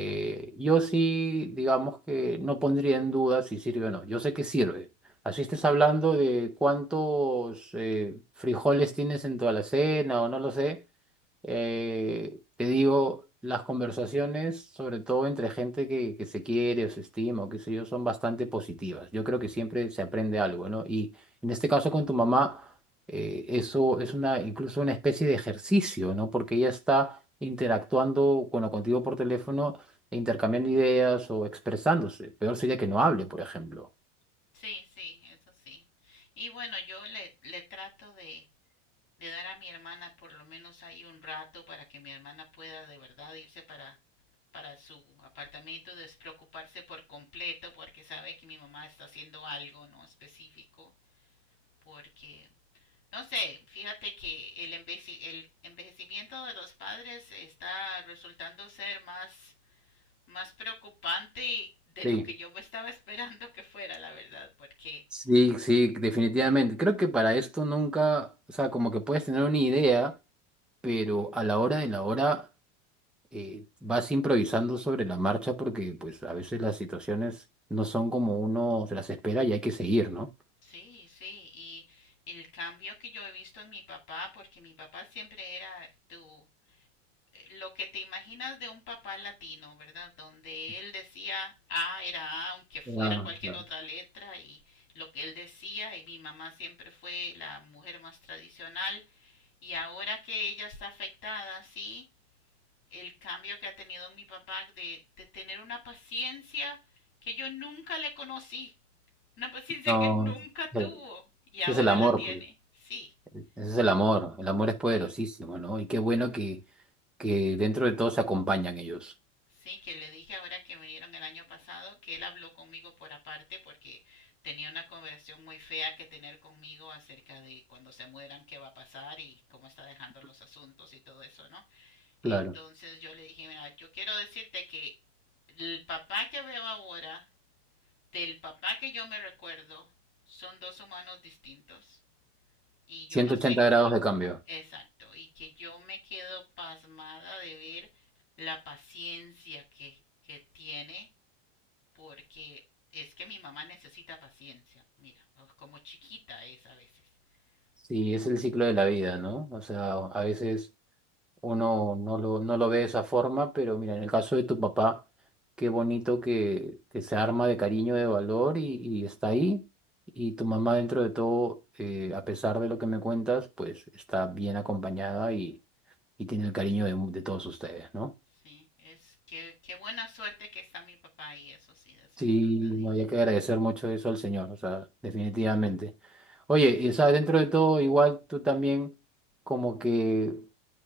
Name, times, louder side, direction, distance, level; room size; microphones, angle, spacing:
voice 1, 0.0-4.9 5.2-10.8 11.4-21.1 21.4-22.7 23.1-29.8 30.1-33.9 62.0-62.2 65.1-70.2 70.8-72.5 73.3-77.4 77.7-80.3 92.9-93.5 109.9-110.3 110.7-110.9 111.7-112.4 113.6-116.6 117.2-119.1 132.2-132.5 143.1-144.4 157.9-160.7 161.4-165.0 165.6-169.6 170.2-173.8 174.1-175.5 176.2-178.1 182.2-185.9 186.5-188.9 189.5-190.4, right 1 dB, 5° right, 0.5 m, -28 dB
voice 2, 34.5-35.4 35.7-38.4 39.2-44.0 44.5-50.9 51.9-52.5 53.1-59.5 60.3-65.0 80.6-86.4 87.3-102.0 102.9-106.8 107.2-108.7 109.4-111.2 111.5-113.1 114.9-115.0 119.6-134.9 135.5-137.3 138.1-139.9 140.3-142.0 142.9-143.6 144.5-147.9 148.4-150.0 150.3-151.1 152.0-152.6 152.9-156.9 158.1-158.2 178.4-182.1 182.6-182.9, left 3 dB, 30° left, 2.3 m, -41 dB
9.8 x 3.3 x 3.4 m
supercardioid pair, 155°, 36 cm